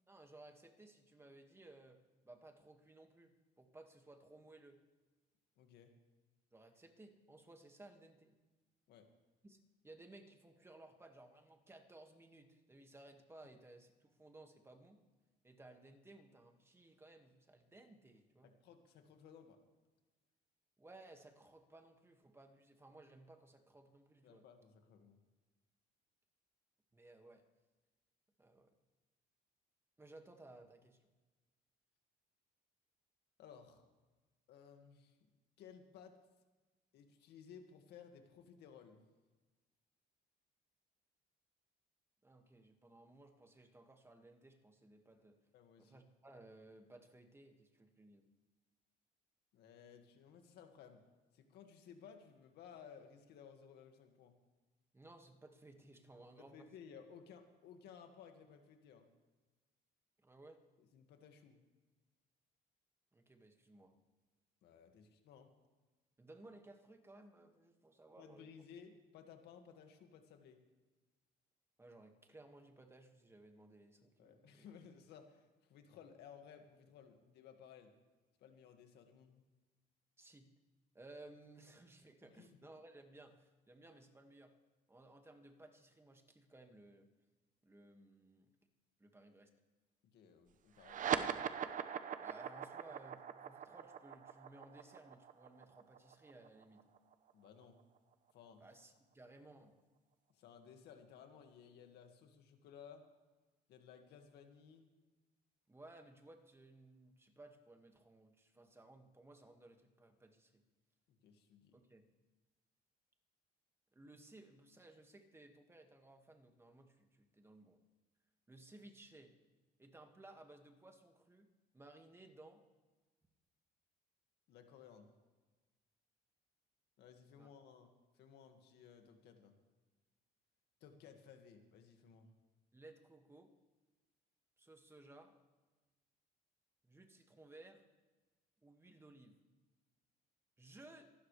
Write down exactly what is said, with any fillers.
Non, j'aurais accepté si tu m'avais dit euh, bah pas trop cuit non plus, pour pas que ce soit trop moelleux. Ok. J'aurais accepté. En soi, c'est ça le dente. Ouais. Il y a des mecs qui font cuire leurs pâtes genre vraiment quatorze minutes. T'as vu, ils s'arrêtent pas et c'est tout fondant, c'est pas bon. Et t'as le dente où t'as un petit quand même, ça le dente, tu vois. Ça croque, ça croque pas non quoi. Ouais, ça croque pas non plus, faut pas abuser. Enfin, moi, j'aime pas quand ça croque non plus. Je n'aime pas quand ça croque. Mais euh, ouais. Euh, ouais. Mais j'attends ta, ta question. Alors, euh, quelle pâte est utilisée pour faire des profiteroles? Ah ok, pendant un moment je pensais, j'étais encore sur al dente, je pensais des pâtes, ouais, moi aussi. Enfin, pas, euh, pâtes feuilletées, qu'est-ce que tu veux que je te dise? Mais tu... En fait, c'est ça le problème. C'est que quand tu sais pas, tu ne peux pas risquer d'avoir zéro virgule cinq points. Non, c'est pas de feuilleté, je t'envoie un grand. Pâte feuilletée, il n'y a aucun, aucun rapport avec les pâtes feuilletées. Hein. Ah ouais? C'est une pâte à choux. Ok, bah excuse-moi. Bah t'excuses pas, hein. Donne-moi les quatre trucs quand même, juste pour savoir. Pâte brisée, pâte à pain, pâte à choux, pâte sablée. Ouais, j'aurais clairement dit pâte à choux si j'avais demandé les cinq. Ouais, c'est ça. Profiterole. Et en vrai, profiterole, débat pareil. C'est pas le meilleur dessert du monde. Si. Euh... non, en vrai, j'aime bien. J'aime bien, mais c'est pas le meilleur. En, en termes de pâtisserie, moi, je kiffe quand même le, le, le Paris-Brest. Ok. Euh, en soi, euh, profiterole, tu, peux, tu le mets en dessert, mais tu pourrais le mettre en pâtisserie à la limite. Bah non. Enfin. Bah si, carrément. C'est un dessert, littéralement. Il y, a, il y a de la sauce au chocolat, il y a de la glace vanille. Ouais, mais tu vois, tu, je sais pas, tu pourrais le mettre en. Tu, enfin, ça rentre, pour moi, ça rentre dans les trucs pâtisserie. Ok, si tu dis. Ok. Le C, ça, je sais que t'es, ton père est un grand fan, donc normalement, tu, tu es dans le bon. Le ceviche est un plat à base de poisson cru mariné dans. De la coriandre. Vas-y, fais-moi un, fais-moi un petit euh, top quatre là. Top quatre favé, vas-y, fais-moi. Lait de coco, sauce soja, jus de citron vert ou huile d'olive. Je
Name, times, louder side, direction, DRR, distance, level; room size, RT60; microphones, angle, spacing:
voice 1, 0.1-4.8 6.5-8.4 9.4-15.0 15.4-18.6 20.8-24.4 26.9-27.4 28.4-28.7 30.0-31.0 42.2-45.4 45.8-48.2 54.9-56.7 60.2-60.6 63.1-64.0 66.2-68.5 71.8-74.7 80.2-80.5 80.9-84.6 84.9-87.1 87.6-88.5 89.0-89.5 92.2-96.8 98.6-99.8 105.7-110.6 111.7-112.1 113.9-117.8 118.5-119.3 119.8-122.6 127.4-127.5 132.7-133.5 134.6-135.4 136.8-137.9 138.6-139.4 140.6-141.1, right 2 dB, 15° right, 4 dB, 1.9 m, -59 dB
voice 2, 5.6-5.9 8.9-9.1 18.4-19.6 24.2-25.2 33.4-33.9 34.5-35.2 35.6-36.2 36.9-39.0 45.5-46.0 49.5-51.0 51.3-54.3 56.4-59.1 60.9-61.6 64.6-65.5 68.2-70.6 74.2-77.9 78.4-79.4 82.2-82.5 90.0-91.5 97.3-97.8 98.3-98.6 100.3-103.1 103.7-104.9 111.1-111.8 124.5-125.1 127.0-129.5 130.8-132.3, left 7 dB, 80° left, 5 dB, 2.0 m, -58 dB
backwards swoosh with slow delay, 90.8-97.6, right 8 dB, 50° right, 0.9 m, -41 dB
25.0 x 12.5 x 3.3 m, 1.2 s
cardioid pair, 110°, 17 cm